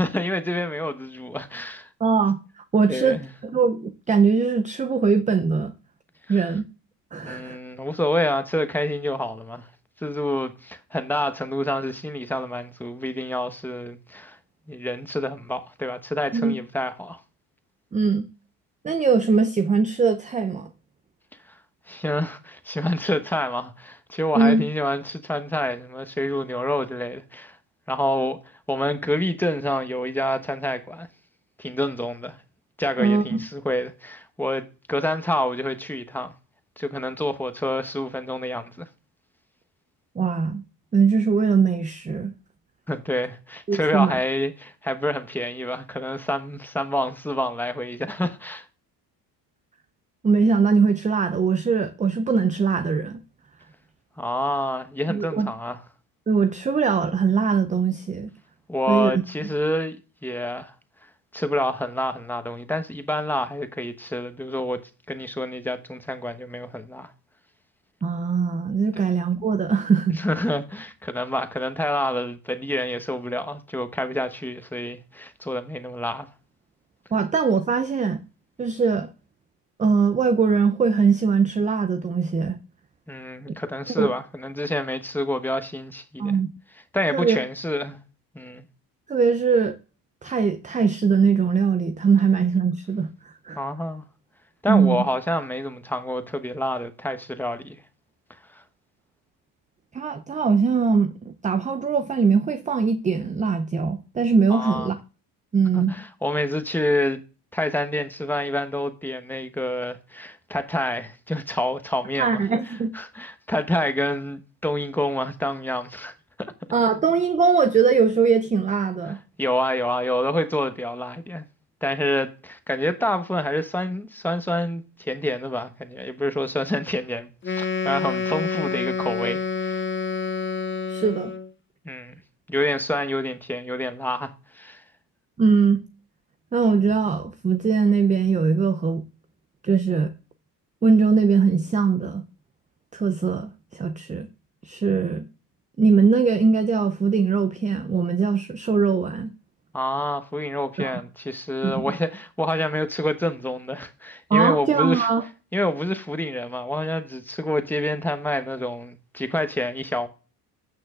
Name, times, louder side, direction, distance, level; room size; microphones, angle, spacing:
voice 1, 0.0-1.9 2.9-3.3 6.3-6.5 7.2-9.7 10.0-14.4 14.7-17.2 21.9-27.6 27.9-28.4 28.7-31.1 31.6-32.4 32.8-36.3 36.8-38.9 42.9-48.6 54.2-55.8 58.7-60.0 60.2-60.7 61.3-67.1 68.9-69.0 70.2-76.3 83.1-86.4 86.9-88.0 88.3-88.6 93.6-94.0 94.6-97.8 98.5-98.6 104.5-104.9 105.7-107.2 107.5-116.1 119.4-121.4 121.8-129.8 131.8-132.1 132.5-134.8 149.7-155.1 155.5-160.1, left 1 dB, 5° left, 1.0 m, -27 dB
voice 2, 2.0-5.7 6.3-6.7 7.1-7.6 16.3-16.6 17.9-18.2 18.8-20.7 24.3-24.6 33.0-33.4 40.2-40.6 40.9-42.3 43.7-44.2 50.2-53.2 55.1-55.5 56.3-58.3 58.9-59.1 68.0-70.2 77.1-78.2 78.6-79.1 79.8-82.6 83.5-83.6 84.0-84.1 86.2-86.5 87.1-87.4 89.1-89.8 90.2-93.6 94.7-95.1 99.9-105.0 105.5-105.9 112.2-112.9 116.7-119.2 130.9-131.3 135.4-135.8 136.5-139.1 139.6-140.1 140.8-142.2 142.9-144.3 144.6-145.3 145.8-149.3 150.8-151.0 151.6-151.9 154.3-155.2, right 5 dB, 15° right, 0.5 m, -21 dB
Wind instrument woodwind instrument, 127.4-131.5, left 5 dB, 25° left, 0.7 m, -27 dB
15.5 x 6.2 x 2.4 m
hypercardioid pair, 70°, 48 cm